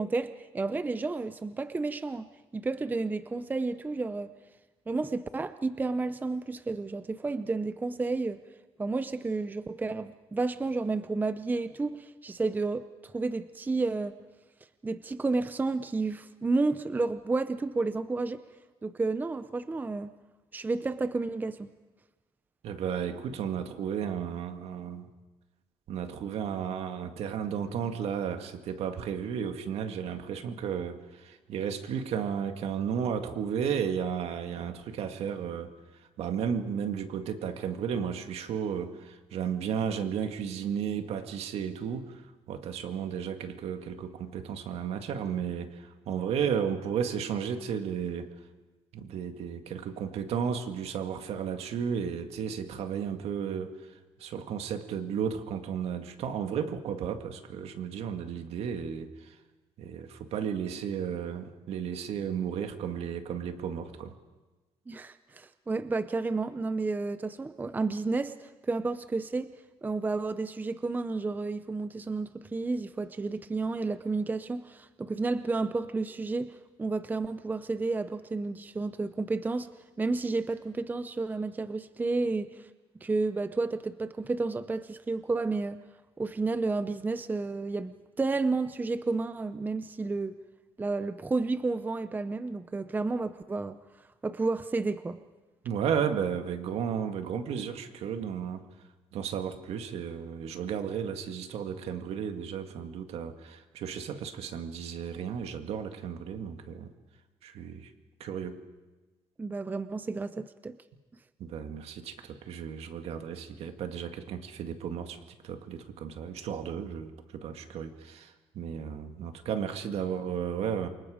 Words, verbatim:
commentaires. Et en vrai, les gens, euh, ils sont pas que méchants, hein. Ils peuvent te donner des conseils et tout. Genre, euh, vraiment, c'est pas hyper malsain non plus ce réseau. Genre, des fois, ils te donnent des conseils. euh, Enfin, moi, je sais que je repère vachement, genre, même pour m'habiller et tout. J'essaye de re- trouver des petits, euh, des petits commerçants qui f- montent leur boîte et tout pour les encourager. Donc, euh, non, franchement, euh, je vais te faire ta communication. Eh ben, écoute, on a trouvé un, un- on a trouvé un, un terrain d'entente là, c'était pas prévu et au final j'ai l'impression que il reste plus qu'un qu'un nom à trouver et il y a, il y a un truc à faire. euh, bah même même du côté de ta crème brûlée, moi je suis chaud. euh, j'aime bien j'aime bien cuisiner, pâtisser et tout. Bon, t'as sûrement déjà quelques quelques compétences en la matière, mais en vrai euh, on pourrait s'échanger, tu sais, les des, des- quelques compétences ou du savoir-faire là-dessus et tu sais, essayer de travailler un peu euh, sur le concept de l'autre quand on a du temps. En vrai, pourquoi pas? Parce que je me dis, on a de l'idée et il faut pas les laisser, euh, les laisser mourir comme les, comme les peaux mortes, quoi. Ouais, bah carrément. Non, mais euh, de toute façon, un business, peu importe ce que c'est, euh, on va avoir des sujets communs. Genre, euh, il faut monter son entreprise, il faut attirer des clients, il y a de la communication. Donc, au final, peu importe le sujet, on va clairement pouvoir s'aider à apporter nos différentes euh, compétences. Même si j'ai pas de compétences sur la matière recyclée et que bah, toi, tu peut-être pas de compétences en pâtisserie ou quoi, mais euh, au final, euh, un business, euh, il y a tellement de sujets communs, euh, même si le, la- le produit qu'on vend est pas le même. Donc, euh, clairement, on va pouvoir, on va pouvoir s'aider, quoi. Ouais, ouais, bah, avec grand, avec grand plaisir. Je suis curieux d'en, d'en savoir plus et, euh, et je regarderai là ces histoires de crème brûlée déjà. Enfin, d'où t'as pioché ça parce que ça me disait rien et j'adore la crème brûlée donc euh, je suis curieux. Bah vraiment, c'est grâce à TikTok. Bah, merci TikTok. Je, je regarderai s'il n'y avait pas déjà quelqu'un qui fait des peaux mortes sur TikTok ou des trucs comme ça. Histoire de, je, je sais pas, je suis curieux. Mais euh, en tout cas, merci d'avoir euh, ouais, ouais,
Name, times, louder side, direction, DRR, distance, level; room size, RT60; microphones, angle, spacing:
voice 1, 0.0-2.3 2.5-4.3 4.9-8.4 8.8-14.1 14.8-18.4 18.8-20.1 20.5-21.7 64.9-69.5 69.8-79.7 80.0-82.7 83.0-85.8 86.2-90.4 90.8-93.8 94.2-95.2 109.4-110.8, right 3 dB, 15° right, 13 dB, 0.6 m, -31 dB
voice 2, 22.6-25.1 25.9-35.7 36.2-42.1 42.5-48.3 48.9-53.8 54.2-59.1 59.8-64.1 95.6-98.6 99.1-106.9 107.4-107.9 108.2-108.6 111.4-120.9, right 7 dB, 70° right, 7 dB, 1.9 m, -33 dB
28.5 x 24.5 x 5.0 m, 1.2 s
cardioid pair, 130°, 11 cm